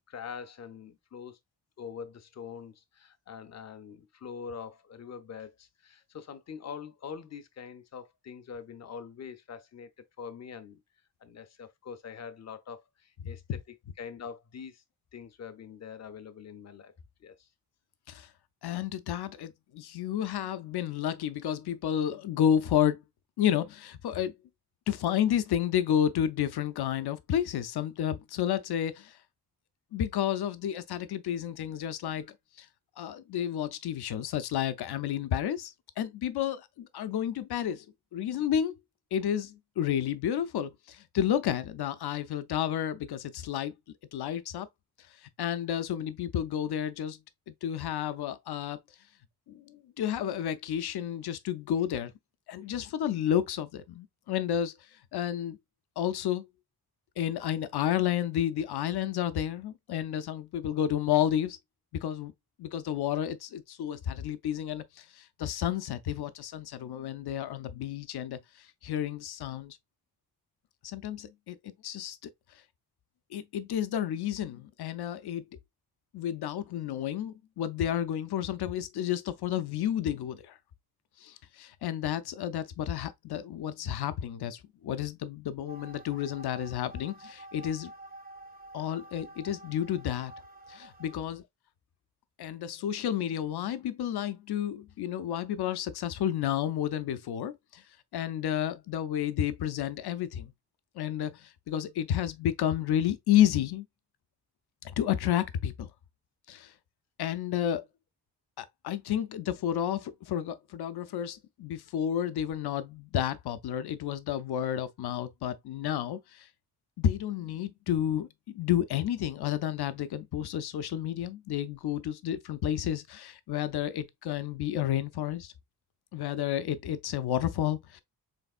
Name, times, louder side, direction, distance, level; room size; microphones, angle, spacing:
voice 1, 0.1-1.4 1.8-10.8 11.2-13.4 14.0-14.8 15.1-16.9 17.2-17.5 91.1-91.2, left 6 dB, 45° left, 0.6 m, -44 dB
voice 2, 18.6-23.0 23.4-24.3 24.9-29.2 29.9-32.7 33.0-37.8 38.1-38.7 39.1-43.7 44.1-44.7 45.2-47.2 47.5-48.8 49.5-52.1 52.5-54.7 55.1-55.6 56.0-56.5 57.2-61.6 61.9-62.3 62.6-68.4 68.8-69.8 70.8-72.3 73.3-75.4 76.1-80.6 81.2-87.9 88.7-90.3 90.7-91.4 92.4-97.8 98.1-100.5 101.0-103.8 105.0-105.9 106.5-106.7 107.2-107.8 108.6-116.5 117.0-125.5 126.1-128.0, left 10 dB, 85° left, 0.6 m, -31 dB
sound 1, 85.7-91.2, right 2 dB, 25° right, 0.6 m, -49 dB
4.1 x 3.4 x 2.4 m
wide cardioid pair, 155°, 38 cm